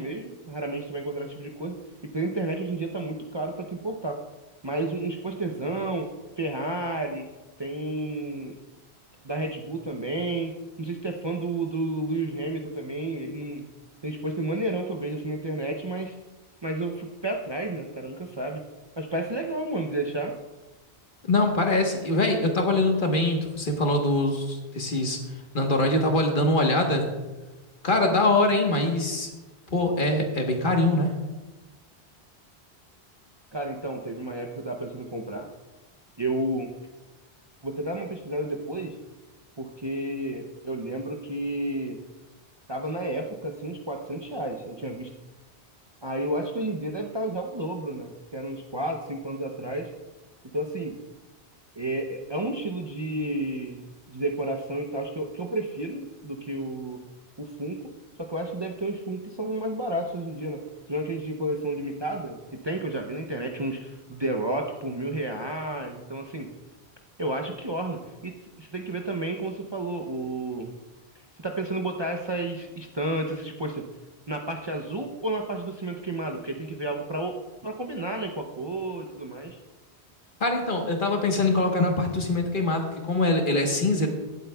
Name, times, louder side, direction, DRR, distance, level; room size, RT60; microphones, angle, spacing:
voice 1, 0.0-1.8 2.0-4.2 4.6-6.1 6.4-7.3 7.6-8.6 9.2-13.6 14.0-16.2 16.6-18.6 19.0-20.4 33.5-35.5 36.2-36.7 37.6-39.0 39.6-42.0 42.7-45.1 46.0-49.9 50.5-51.0 51.8-53.8 54.1-57.0 57.4-57.8 58.2-60.6 60.9-66.5 67.2-70.7 71.4-73.9 74.3-77.3 77.6-79.6, right 2 dB, 30° right, 3 dB, 0.6 m, -31 dB
voice 2, 21.3-25.2 25.5-27.0 27.8-29.3 29.7-31.1 80.4-84.1, left 2 dB, 55° left, 3 dB, 1.4 m, -23 dB
17.5 x 7.9 x 2.3 m, 1.1 s
omnidirectional pair, 1.1 m